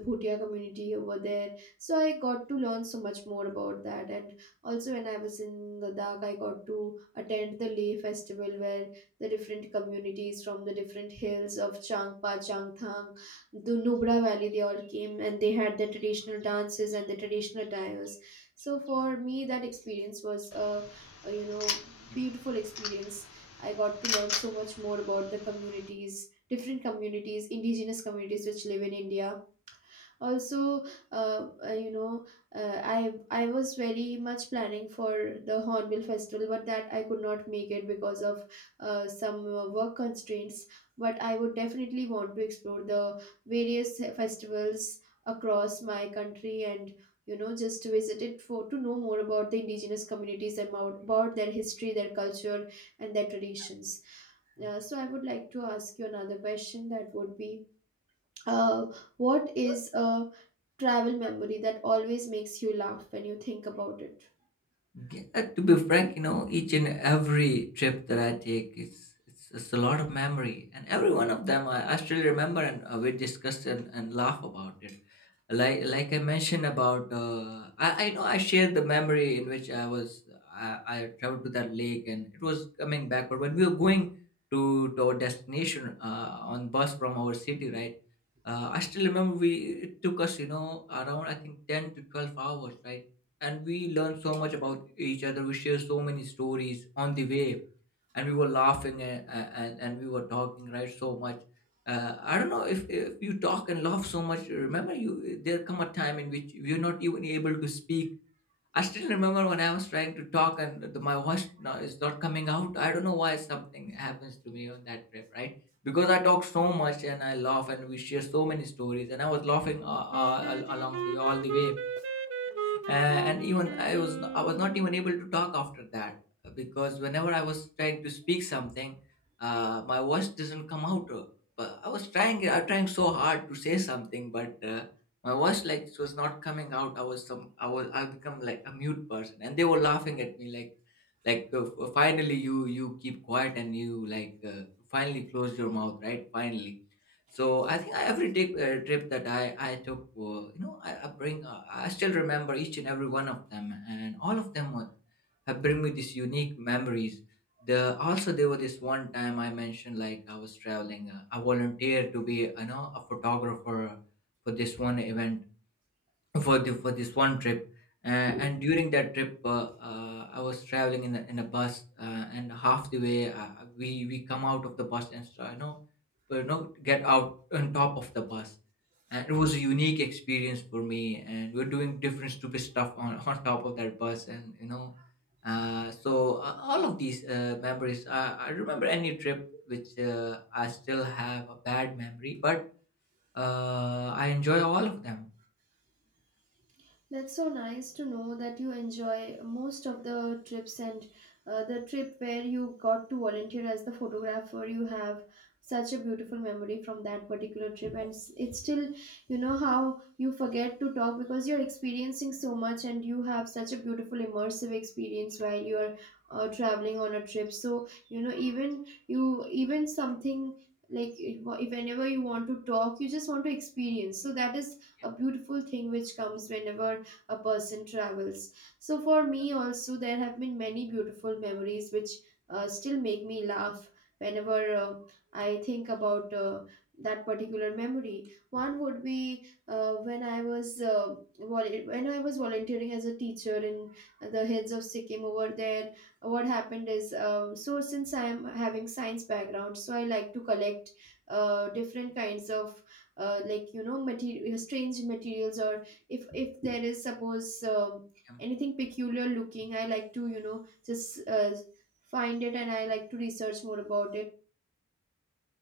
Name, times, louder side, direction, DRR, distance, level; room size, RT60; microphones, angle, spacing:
voice 1, 0.0-26.2 26.5-29.4 29.8-44.9 45.3-46.9 47.3-57.6 58.4-60.4 60.8-64.1 168.3-168.5 197.1-220.5 220.9-232.2 232.5-233.9 234.2-258.0 258.4-260.6 260.8-261.6 262.1-264.2, right 2 dB, 30° right, -1 dB, 0.8 m, -33 dB
sound 1, 20.5-25.9, left 6 dB, 90° left, 1.1 m, -39 dB
voice 2, 64.9-68.9 69.5-74.9 75.5-80.2 80.5-84.1 84.5-87.9 88.4-93.0 93.4-97.6 98.1-101.3 101.9-108.0 108.7-115.5 115.8-121.7 122.9-126.1 126.4-128.9 129.4-131.2 131.6-134.8 135.2-140.6 141.2-144.6 144.9-146.7 147.3-154.8 155.5-157.1 157.6-162.9 163.2-163.9 164.5-165.4 166.3-167.6 168.0-175.8 176.3-178.5 179.1-184.9 185.4-192.6 193.3-195.3, left 1 dB, 45° left, 7 dB, 1.0 m, -30 dB
Wind instrument woodwind instrument, 120.1-125.2, right 8 dB, 55° right, 0.5 m, -35 dB
5.4 x 3.6 x 5.8 m, 0.37 s
head